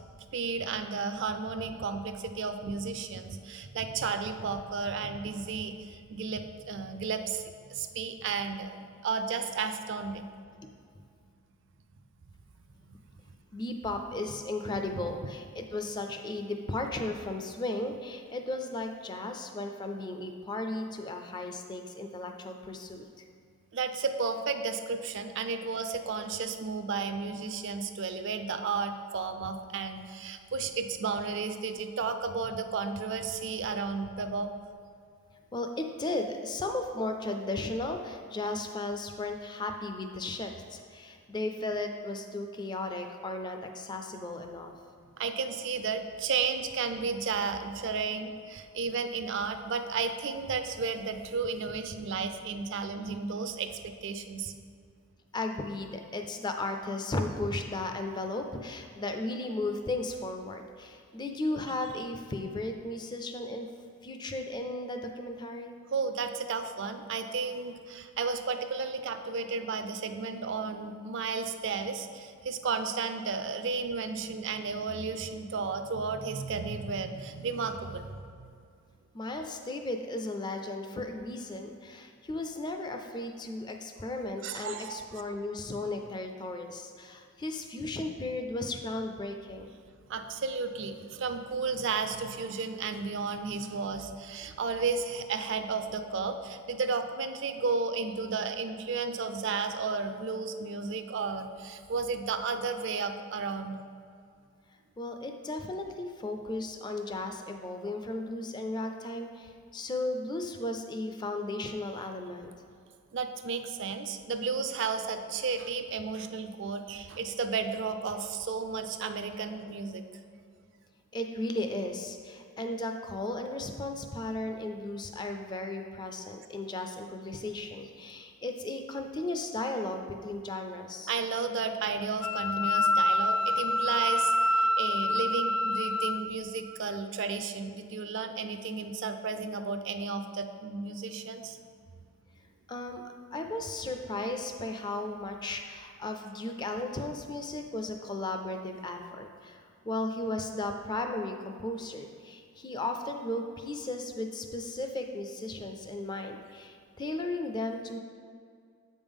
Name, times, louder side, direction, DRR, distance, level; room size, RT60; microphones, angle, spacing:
voice 1, 0.3-8.8 9.0-10.2 12.9-13.0 23.7-34.5 45.2-54.5 65.9-78.5 84.4-85.1 90.1-103.8 113.1-120.0 131.1-141.6, right 5 dB, 55° right, 8 dB, 0.4 m, -33 dB
voice 2, 13.5-23.3 35.5-44.7 55.3-63.7 64.0-65.7 79.1-89.7 105.0-112.5 121.1-131.1 142.7-143.0 143.3-158.0, left 2 dB, 20° left, 5 dB, 0.4 m, -35 dB
Wind instrument woodwind instrument, 132.2-136.2, left 1 dB, 90° left, 0.5 m, -26 dB
7.6 x 5.2 x 3.5 m, 2.2 s
head